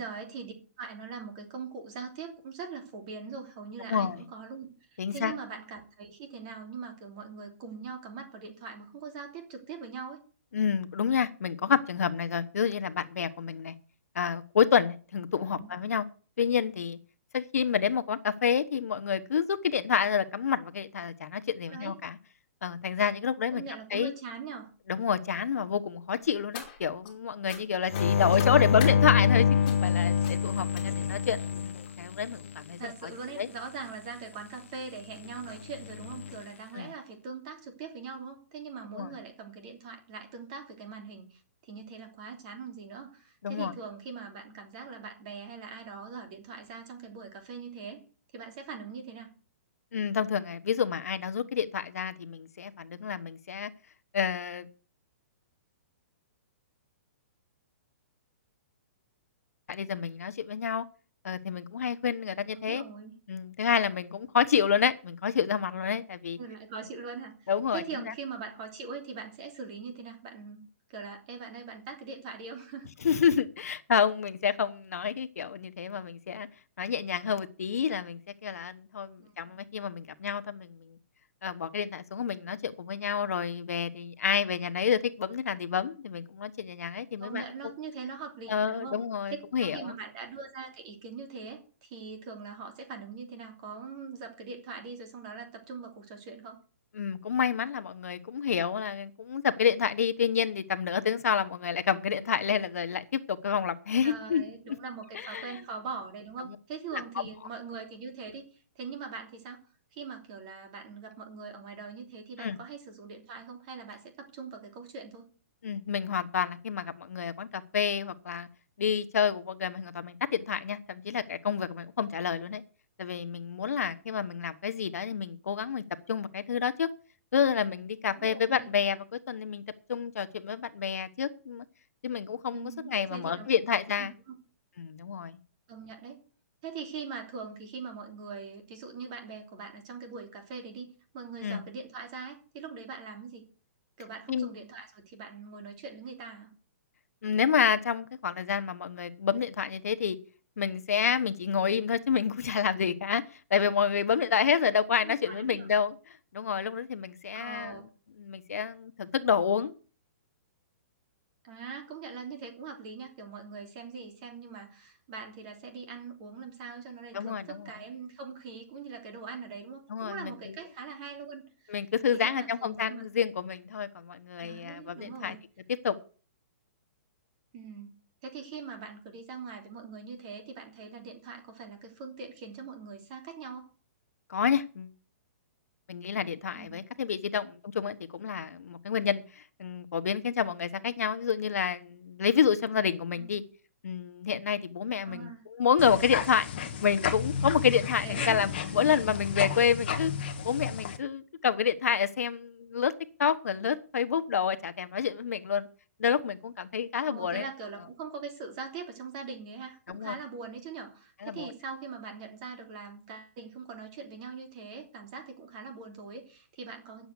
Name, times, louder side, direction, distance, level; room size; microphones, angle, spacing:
voice 1, 0.0-10.2 15.5-15.7 21.7-22.0 23.5-24.7 28.1-28.8 32.8-48.0 48.3-49.3 62.5-63.2 66.4-70.6 70.9-72.9 79.2-79.5 87.2-89.0 89.6-96.6 104.0-108.5 108.7-109.6 109.9-115.3 128.0-128.7 132.5-133.5 134.0-134.4 135.7-136.2 136.6-143.4 144.0-146.5 155.0-155.7 157.3-157.8 161.4-171.8 172.1-173.3 174.4-175.4 177.5-177.9 178.2-183.7 186.5-186.8 193.2-193.4 195.0-195.4 198.0-198.4 198.7-198.8 207.0-217.1, right 5 dB, 30° right, 3.0 m, -42 dB
voice 2, 5.0-5.3 10.5-13.7 14.1-16.1 16.4-17.0 17.3-22.2 22.6-23.6 23.9-24.1 24.9-32.9 33.3-33.5 36.7-36.9 38.9-39.1 43.4-43.7 49.9-53.7 54.1-54.7 59.7-60.8 61.2-62.8 63.3-66.4 67.5-67.8 73.0-76.5 76.8-80.9 81.4-87.4 88.5-89.9 96.9-104.4 105.1-105.6 106.9-107.0 112.4-112.6 115.6-118.5 118.8-122.6 123.0-126.9 127.3-129.6 129.9-131.6 132.0-134.1 134.8-135.4 141.4-141.6 144.3-144.5 147.2-150.2 150.6-153.2 153.5-156.0 156.3-157.8 158.2-159.7 167.1-167.7 169.9-170.6 171.7-175.3 175.8-176.0 184.3-184.9 185.9-193.4 193.8-195.3 195.6-196.5 196.8-200.1 200.4-202.9 203.2-205.7 206.0-207.4 209.9-210.1 211.2-211.5, left 7 dB, 80° left, 1.2 m, -29 dB
Person Stabbed with Knife Small, 26.2-27.1 27.5-27.6 27.9-29.0 29.6-29.9 30.2-30.4 30.7-31.2 31.8-31.9 32.3-32.5 32.8-32.9, left 8 dB, 25° left, 2.8 m, -42 dB
sound 1, 27.9-32.5 35.8-36.3, left 7 dB, 55° left, 1.0 m, -25 dB
sound 2, 195.8-201.0, left 8 dB, 40° left, 1.3 m, -33 dB
10.5 x 7.9 x 8.2 m
hypercardioid pair, 175°, 8 cm